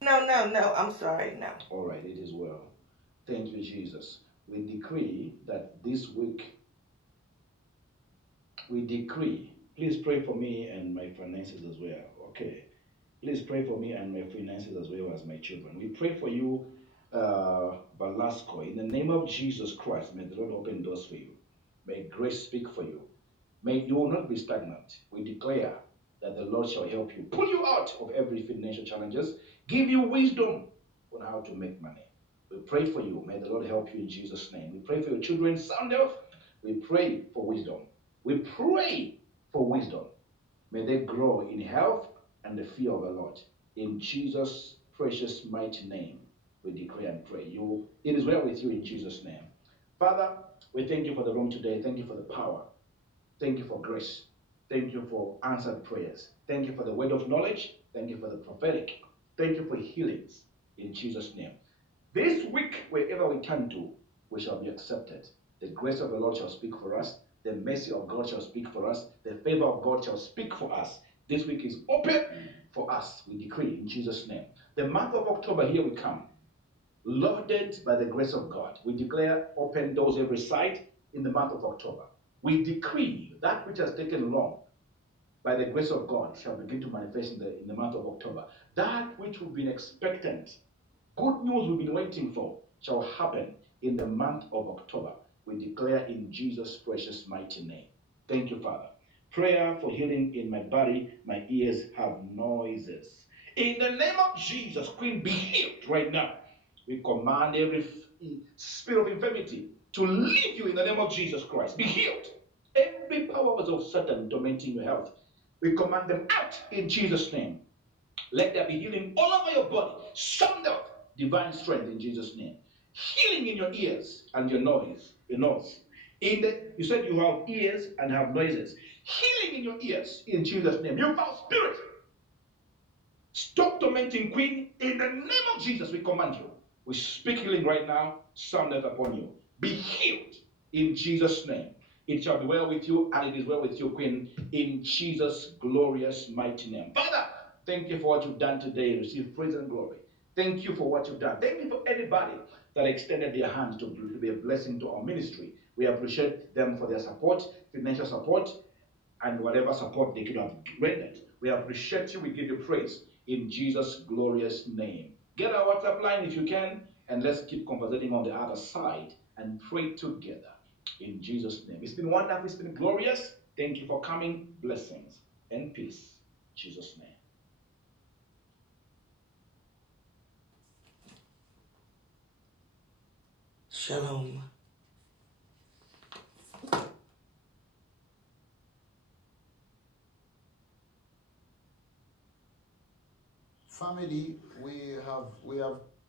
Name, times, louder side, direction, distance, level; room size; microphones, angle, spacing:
voice 1, 0.0-1.6 183.7-184.4 186.7-186.8, equal, 25° right, 0.5 m, -27 dB
voice 2, 1.7-2.7 3.3-4.2 4.5-6.5 8.7-12.6 13.2-16.8 17.1-21.3 21.9-23.0 23.6-25.8 26.2-30.7 31.1-32.0 32.5-36.3 36.6-37.8 38.2-39.1 39.5-40.1 40.7-42.1 42.4-43.3 43.8-44.7 45.0-46.2 46.6-49.5 50.0-52.7 53.4-54.2 54.7-59.0 59.4-60.4 60.8-61.5 62.1-63.9 64.3-65.2 65.6-67.1 67.4-71.0 71.3-74.5 74.8-76.3 77.0-80.8 81.1-82.0 82.4-84.6 85.4-90.5 91.2-92.5 92.8-93.5 93.8-95.2 95.5-97.8 98.3-98.9 99.3-103.1 103.3-106.5 106.9-112.4 112.7-115.1 115.6-117.6 118.3-122.5 122.9-132.0 133.3-136.6 136.9-140.4 140.7-141.7 142.1-150.0 150.4-155.5 155.8-158.6 159.2-163.0 163.3-166.8 167.1-169.1 169.4-170.5 171.0-175.1 175.5-176.1 176.6-177.1, right 3 dB, 55° right, 0.9 m, -30 dB
voice 3, 193.7-195.9, left 1 dB, 70° left, 0.6 m, -37 dB
2.7 x 2.3 x 2.3 m
head